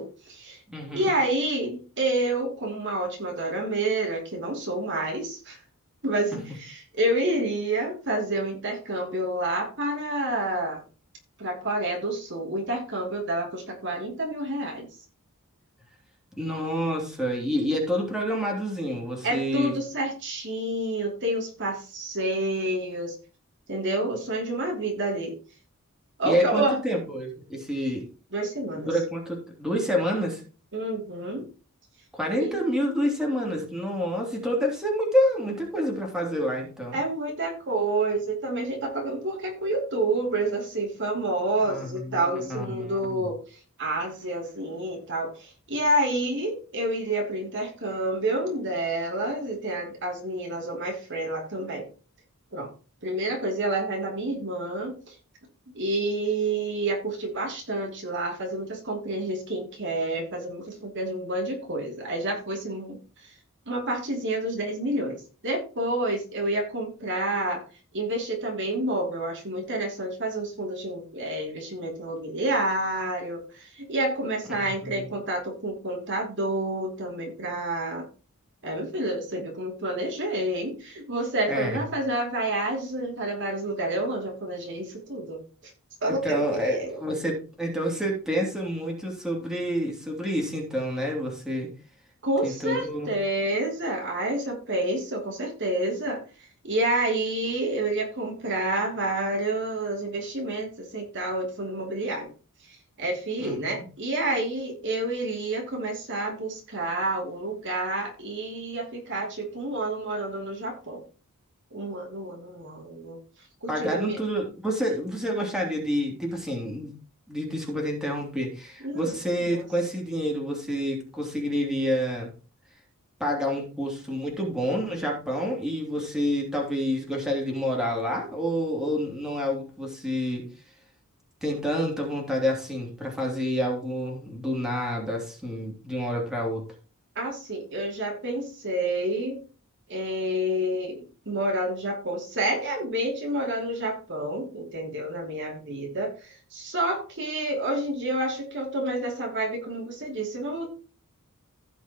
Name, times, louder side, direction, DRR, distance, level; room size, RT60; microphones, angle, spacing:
voice 1, 0.0-0.6 0.9-5.6 6.0-10.8 11.4-14.9 19.2-23.1 23.7-25.4 26.2-26.8 28.3-28.9 30.7-31.4 32.4-32.6 36.9-43.4 43.8-51.8 52.5-52.7 53.0-55.1 55.7-63.0 63.7-67.6 67.9-78.0 78.6-85.4 86.0-86.9 92.2-96.2 96.6-102.3 103.0-111.0 111.7-113.2 113.6-114.2 118.8-119.1 119.4-119.6 137.2-139.4 139.9-150.7, right 1 dB, 55° right, 1 dB, 2.7 m, -29 dB
voice 2, 0.7-1.1 6.3-6.4 16.4-19.8 26.2-28.0 28.7-30.4 32.1-37.0 41.6-43.3 74.6-75.1 81.5-81.8 86.1-91.7 92.4-93.1 103.4-103.8 113.7-116.9 117.3-122.3 123.2-130.4 131.4-136.6, equal, 5° right, -1 dB, 2.9 m, -28 dB
16.0 x 5.9 x 3.0 m, 0.35 s
head